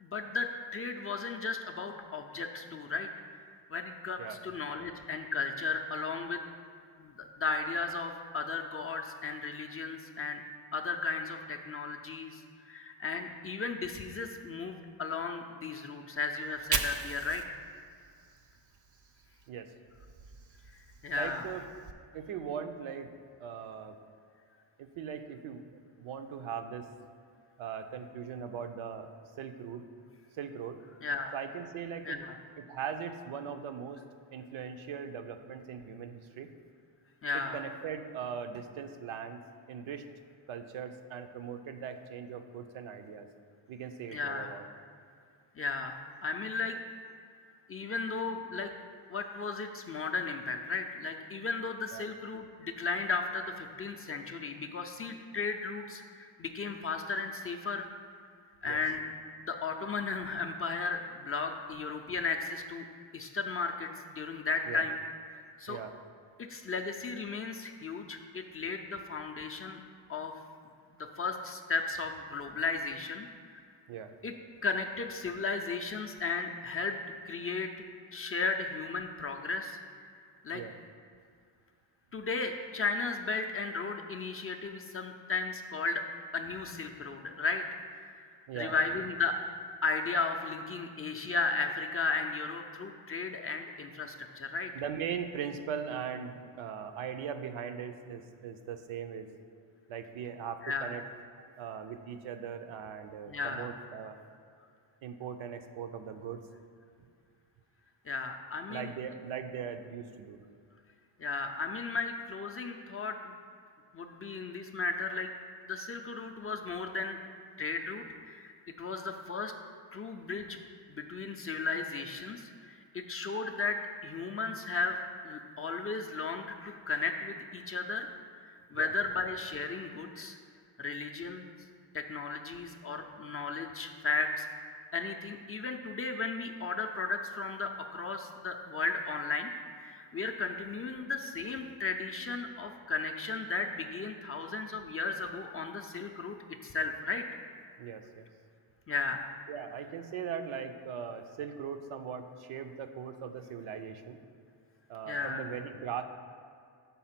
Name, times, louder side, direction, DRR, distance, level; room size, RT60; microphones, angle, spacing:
voice 1, 0.0-3.1 3.7-6.4 7.0-10.4 10.7-17.4 21.0-21.5 31.0-31.3 32.0-32.3 37.2-37.6 44.1-44.5 45.6-46.8 47.7-48.7 49.1-57.9 58.6-59.1 59.4-62.9 63.1-65.0 65.3-65.8 66.5-69.8 70.1-70.3 71.0-73.3 74.2-74.3 74.6-77.7 78.1-79.8 80.4-80.6 82.1-86.0 86.3-87.6 88.0-88.3 88.5-89.4 89.8-94.7 100.6-100.9 103.3-103.7 108.1-108.9 111.2-113.3 113.9-115.3 115.6-117.2 117.6-119.5 119.9-120.6 120.9-125.0 125.2-128.1 128.4-130.4 130.8-131.4 131.9-134.5 134.9-139.5 139.8-146.4 146.6-147.2 148.9-149.3 155.1-155.5, left 4 dB, 30° left, 4 dB, 0.4 m, -35 dB
Fire, 16.3-19.5 19.9-21.9, right 6 dB, 40° right, 0.5 m, -40 dB
voice 2, 21.1-21.6 22.1-23.1 23.4-24.0 24.8-26.9 27.6-29.1 29.4-29.9 30.4-30.8 31.3-32.2 32.6-34.0 34.3-36.5 37.5-39.4 39.7-40.0 40.5-43.3 43.7-44.7 51.9-52.0 58.6-58.8 64.7-64.9 65.7-65.9 73.9-74.1 80.5-80.7 88.5-88.8 94.7-99.3 99.9-101.0 101.6-104.2 105.0-106.4 108.7-110.4 128.7-128.9 147.8-148.3 149.5-154.2 154.9-156.0, right 7 dB, 85° right, 8 dB, 0.6 m, -40 dB
5.5 x 4.3 x 5.7 m, 2.3 s
cardioid pair, 110°, 48 cm